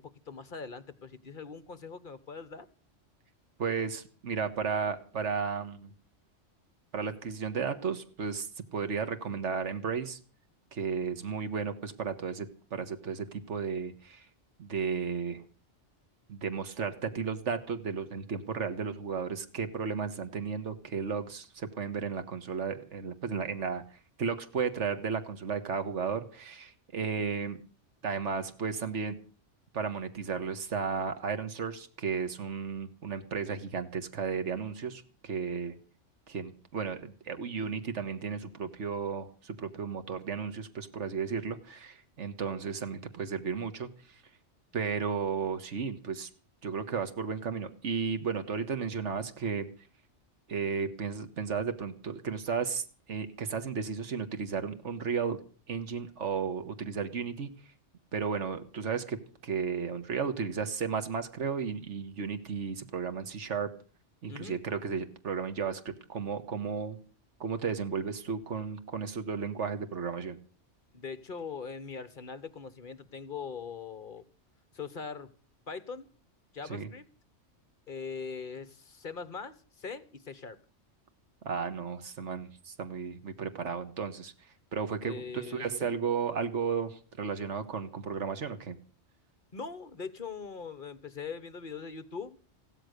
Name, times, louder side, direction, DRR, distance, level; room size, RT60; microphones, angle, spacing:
voice 1, 0.0-2.7 64.3-64.6 70.9-74.2 74.7-75.3 75.7-76.1 76.5-77.1 77.9-80.6 85.0-85.7 89.5-92.4, left 5 dB, 45° left, 14 dB, 1.3 m, -41 dB
voice 2, 3.6-5.9 6.9-10.2 10.7-14.3 14.6-15.4 16.3-23.8 24.2-27.6 28.0-29.2 29.7-35.8 36.3-44.2 44.7-46.3 46.6-49.7 50.5-55.4 55.7-57.5 58.1-63.7 64.2-67.0 67.4-70.4 76.7-76.9 81.4-84.3 84.7-88.8, right 6 dB, 75° right, 8 dB, 1.8 m, -34 dB
16.0 x 13.0 x 6.6 m, 0.39 s
omnidirectional pair, 1.2 m